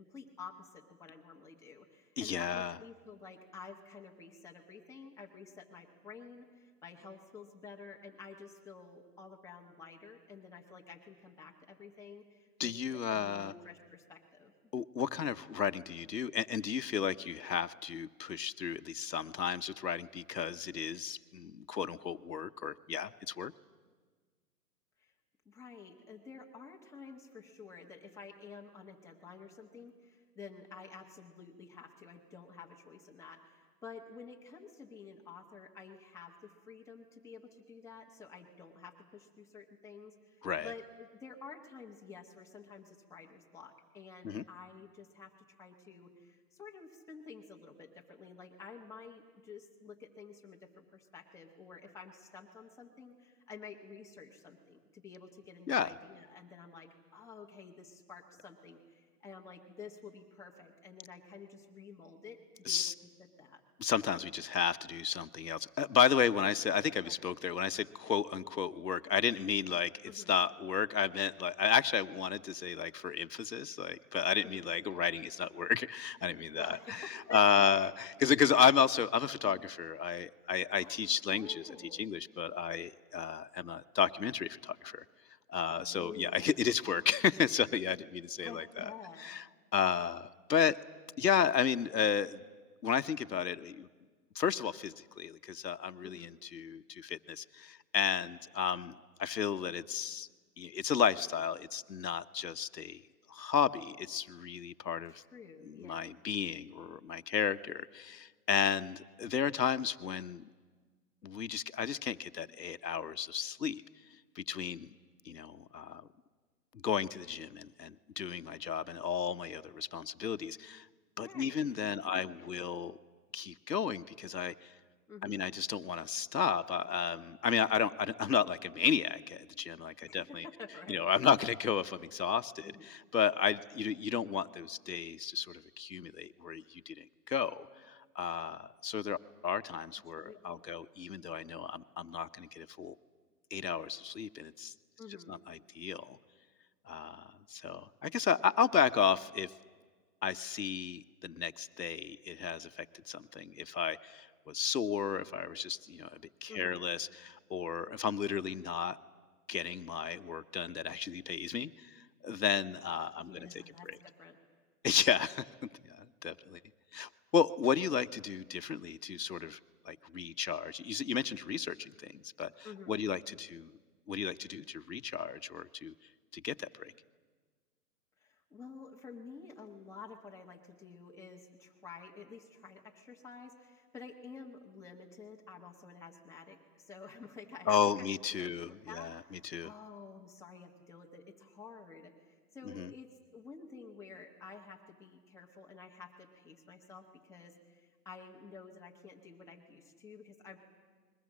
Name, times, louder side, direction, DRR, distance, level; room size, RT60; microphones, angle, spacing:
voice 1, 0.0-14.5 25.0-25.1 25.4-62.8 63.4-63.6 67.0-67.2 70.0-70.3 74.4-74.7 76.5-77.9 79.4-79.7 80.8-82.1 85.8-86.8 88.4-89.3 96.0-96.3 105.1-106.2 121.2-122.8 125.1-125.4 130.0-131.0 132.6-132.9 140.2-140.6 145.0-145.3 156.5-156.8 163.1-164.4 172.6-173.0 178.2-200.6, left 5 dB, 5° left, 0 dB, 1.4 m, -51 dB
voice 2, 2.2-2.8 12.6-13.5 14.7-23.5 40.4-40.7 44.2-44.4 55.7-55.9 62.7-62.9 63.8-81.6 82.0-85.0 85.5-88.8 89.2-89.4 89.7-90.8 91.2-92.4 92.8-93.9 94.3-100.3 100.6-103.0 103.3-105.2 105.7-110.5 111.2-113.8 114.4-114.9 115.2-116.0 116.8-120.9 121.2-123.0 123.3-124.7 125.2-130.4 130.9-139.2 139.4-143.0 143.5-144.7 145.3-146.2 146.9-149.5 150.2-159.0 159.5-164.0 164.8-165.4 165.9-166.6 166.9-169.6 169.8-173.7 174.1-175.9 176.3-176.9 187.7-189.7 192.7-192.9, left 8 dB, 90° left, 13 dB, 1.0 m, -33 dB
29.0 x 22.0 x 7.4 m, 1.5 s
hypercardioid pair, 150°, 48 cm